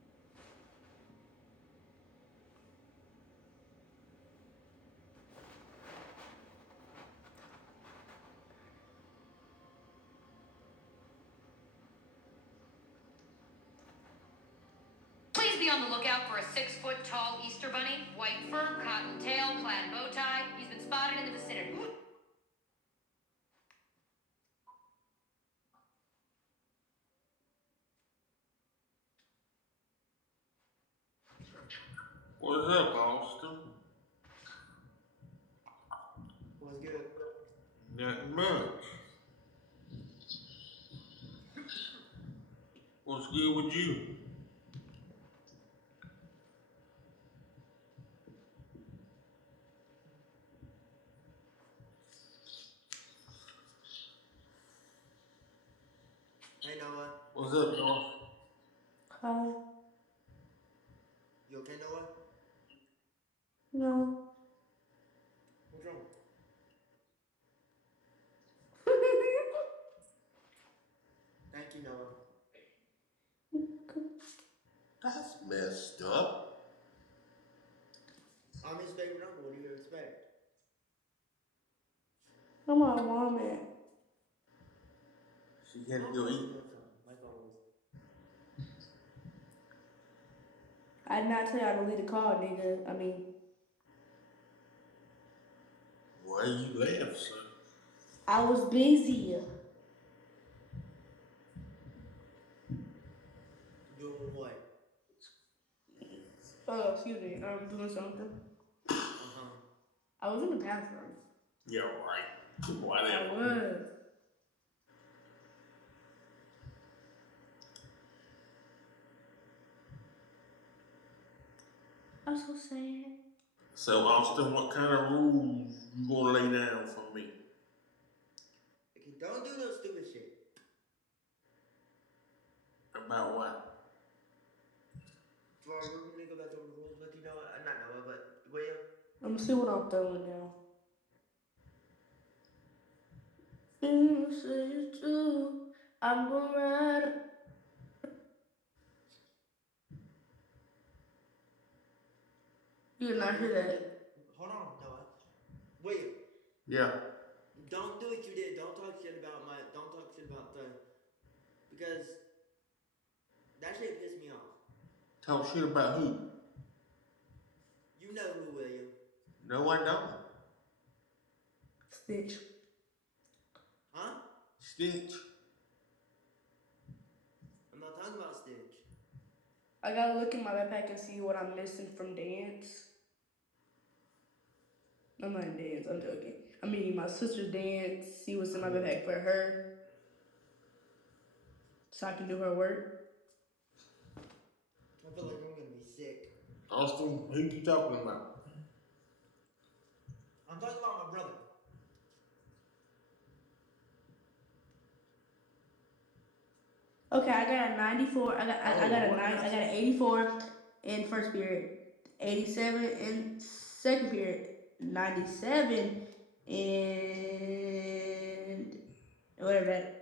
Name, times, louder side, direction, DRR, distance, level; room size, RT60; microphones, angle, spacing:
voice 1, 0.3-1.1 5.3-8.7 9.1-9.7 10.1-10.9 12.2-12.4 13.9-14.2 14.7-14.9 15.3-21.9 31.5-31.8 34.3-34.5 59.1-59.6 63.7-64.1 68.9-69.6 73.5-74.3 82.7-83.6 91.0-93.2 98.3-99.5 106.0-106.2 106.7-108.3 110.2-111.1 113.1-113.8 122.3-123.1 139.2-140.5 143.8-145.5 146.0-147.1 153.0-153.7 172.1-172.4 179.8-182.8 185.2-186.3 186.6-189.5 191.9-192.8 194.2-194.3 198.5-198.6 207.1-210.5 210.8-211.7 212.2-214.4 214.8-215.9 216.5-218.7 219.4-219.8, left 1 dB, 5° left, -1 dB, 0.6 m, -34 dB
voice 2, 31.6-32.1 32.4-33.6 34.5-34.6 36.2-36.5 37.2-37.3 37.8-39.0 39.9-41.4 41.7-42.4 43.1-44.4 48.9-49.0 52.4-52.7 53.3-53.5 53.8-54.1 57.4-58.1 75.0-76.3 78.5-78.6 85.7-86.4 88.2-88.3 88.6-88.9 89.1-89.2 89.7-89.8 96.0-97.5 98.1-98.2 100.7-101.2 101.5-102.3 102.6-103.8 106.1-106.2 106.4-106.6 107.4-107.8 108.3-108.4 108.9-109.4 111.7-113.5 115.3-115.4 116.6-116.9 119.2-119.3 119.9-120.0 122.0-122.1 123.7-127.3 132.9-133.5 155.5-155.6 156.7-156.9 165.2-166.1 169.4-170.1 174.6-175.2 188.5-188.9 196.7-198.2 208.6-209.4, left 3 dB, 75° left, 5 dB, 0.6 m, -34 dB
voice 3, 36.6-37.1 41.5-42.0 50.0-50.3 56.6-57.1 61.5-62.1 65.7-66.0 71.5-72.1 78.6-80.1 85.8-87.5 103.9-104.6 109.2-109.6 123.9-124.5 129.0-130.3 135.6-138.8 153.1-153.9 154.3-155.1 155.8-156.1 157.6-160.8 161.7-162.2 163.6-164.5 168.0-168.9 173.9-174.2 177.7-178.8 195.0-196.2 200.5-201.4, right 2 dB, 40° right, 3 dB, 0.5 m, -44 dB
3.7 x 3.1 x 4.3 m, 0.98 s
head